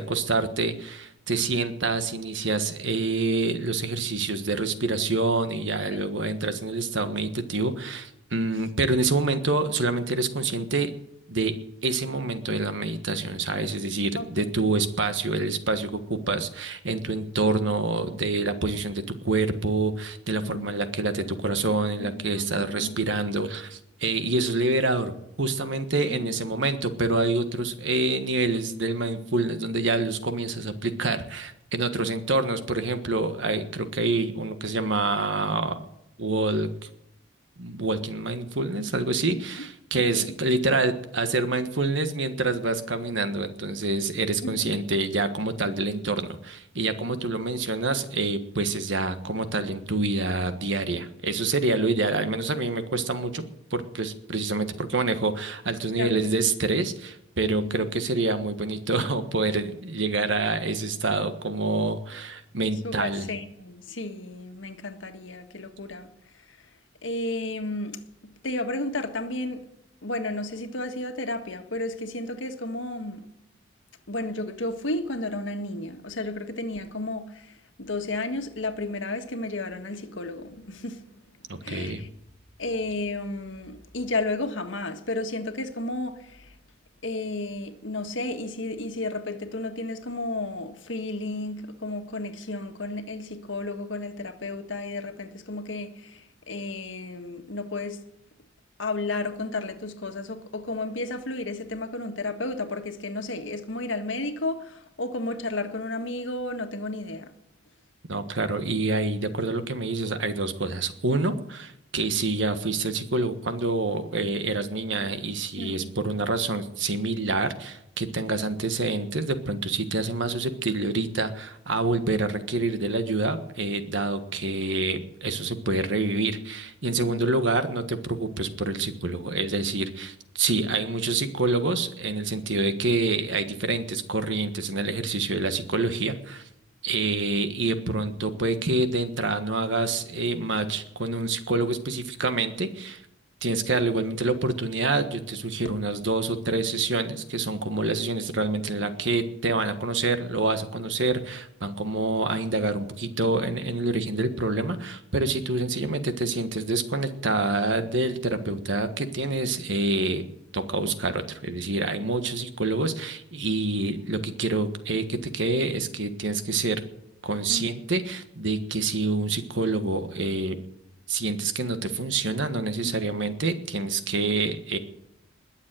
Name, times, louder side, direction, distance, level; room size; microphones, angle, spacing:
voice 1, 0.0-10.9 11.3-11.5 11.8-25.1 25.4-35.8 36.2-36.7 37.6-53.4 53.7-63.3 81.5-82.0 108.1-136.4 136.8-143.0 143.4-160.2 160.5-166.8 167.2-170.6 171.1-174.8, right 3 dB, 75° right, 1.5 m, -27 dB
voice 2, 20.4-20.7 22.0-23.1 26.1-26.5 29.9-30.0 39.3-39.4 39.9-40.3 44.4-44.7 55.9-56.3 57.4-57.8 62.8-66.1 66.5-66.6 67.0-68.0 68.4-69.6 70.0-73.2 74.1-81.2 81.6-82.1 82.6-86.5 87.0-98.0 98.8-107.3 115.6-115.9 127.0-127.3 145.6-145.7 167.5-167.7 172.8-173.0, left 2 dB, 85° left, 1.6 m, -33 dB
21.0 x 7.4 x 9.1 m
head